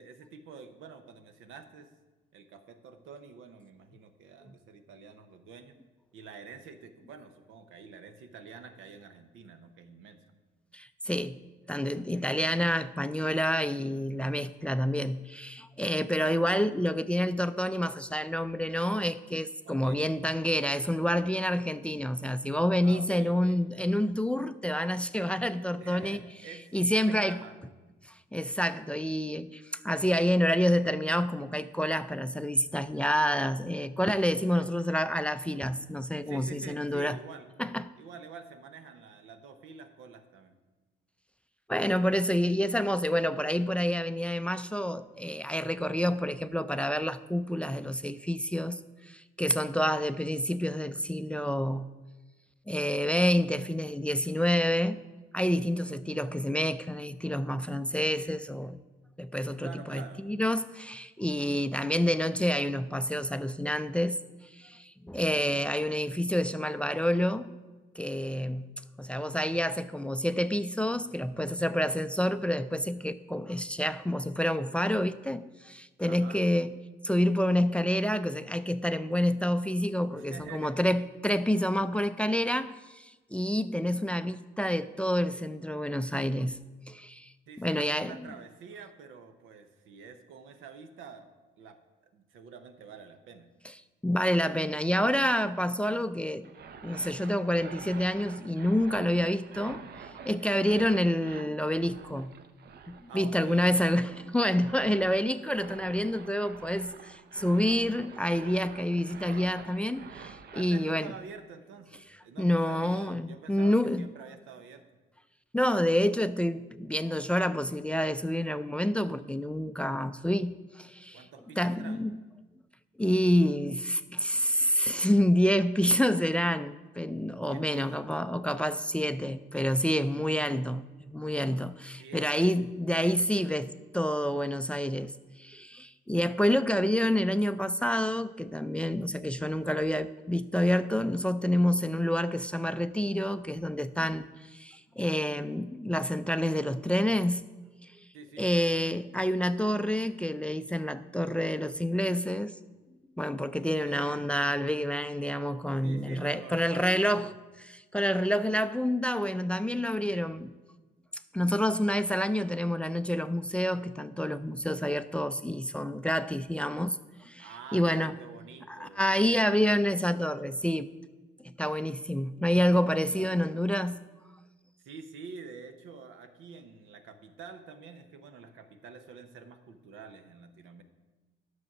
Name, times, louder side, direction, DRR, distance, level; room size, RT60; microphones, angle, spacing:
voice 1, 0.0-1.9 2.3-5.8 6.1-10.2 19.6-20.0 22.8-23.6 25.7-28.0 34.3-34.9 36.3-37.6 38.0-40.6 49.7-50.0 59.6-60.3 76.0-76.5 80.1-80.8 87.5-91.3 91.6-91.8 92.1-93.5 100.6-100.9 103.1-104.0 110.5-114.8 121.1-122.1 127.4-128.1 132.0-132.7 148.1-148.5 153.8-154.3 155.7-157.4 159.9-160.3 167.4-169.5 173.1-173.3 174.8-180.8, right 5 dB, 90° right, 8 dB, 0.9 m, -47 dB
voice 2, 10.7-11.4 11.7-26.2 26.7-27.4 28.3-37.2 37.6-37.8 41.7-51.9 52.7-55.0 55.3-58.8 59.2-64.2 64.6-67.5 68.0-68.7 69.0-76.7 77.0-86.6 86.9-87.3 87.6-88.2 94.0-96.5 96.8-99.8 100.3-102.3 102.9-111.1 112.4-114.1 115.5-121.2 121.6-122.1 123.0-135.1 135.4-144.3 144.5-147.4 148.4-152.5 153.2-157.3 157.6-160.5 161.3-168.1 168.7-170.9 171.4-174.0, equal, 5° left, 13 dB, 0.3 m, -28 dB
sound 1, 96.4-110.9, right 6 dB, 55° right, 0.7 m, -48 dB
9.7 x 6.3 x 6.0 m, 1.2 s
cardioid pair, 90°, 20 cm